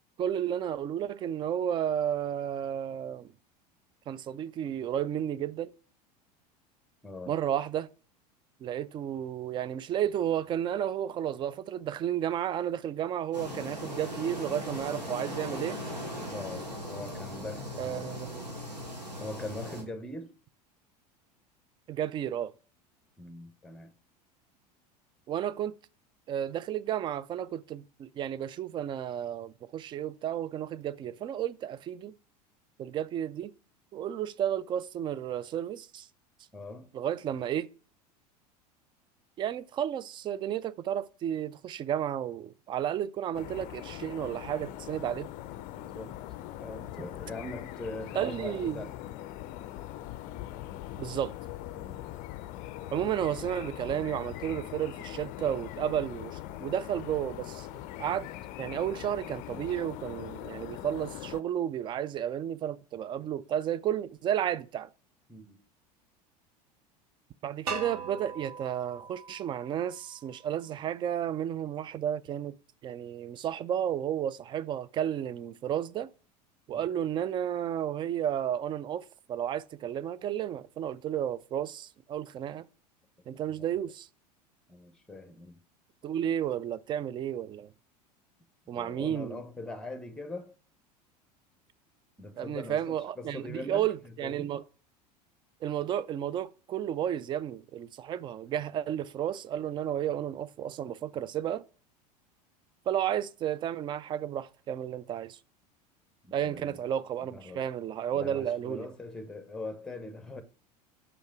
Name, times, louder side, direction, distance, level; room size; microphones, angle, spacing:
voice 1, 0.2-3.3 4.1-5.7 7.3-7.9 8.6-15.8 17.8-18.5 21.9-22.5 25.3-25.7 26.3-32.1 32.8-33.5 33.9-36.1 36.9-37.7 39.4-45.3 48.2-48.8 51.0-51.3 52.9-57.7 58.0-58.3 58.6-64.9 67.4-72.5 72.8-76.1 76.7-82.7 83.3-84.1 86.0-87.7 88.7-89.4 92.4-94.6 95.6-101.6 102.9-105.4 106.3-108.9, right 10 dB, 25° right, 0.3 m, -32 dB
voice 2, 7.0-7.3 16.3-18.1 19.2-20.3 23.2-23.9 36.5-36.9 45.8-46.1 46.6-48.9 51.7-52.0 65.3-65.6 76.7-76.8 83.5-83.8 84.7-85.6 88.7-90.5 92.2-94.5 106.2-106.8 107.3-107.6 108.1-110.4, left 2 dB, 5° left, 0.9 m, -42 dB
sound 1, 13.3-19.8, equal, 85° right, 2.0 m, -39 dB
sound 2, 43.3-61.4, left 14 dB, 40° left, 0.5 m, -41 dB
sound 3, 67.7-70.6, right 5 dB, 65° right, 1.1 m, -40 dB
5.4 x 5.3 x 4.6 m
figure-of-eight pair, 75°, 21 cm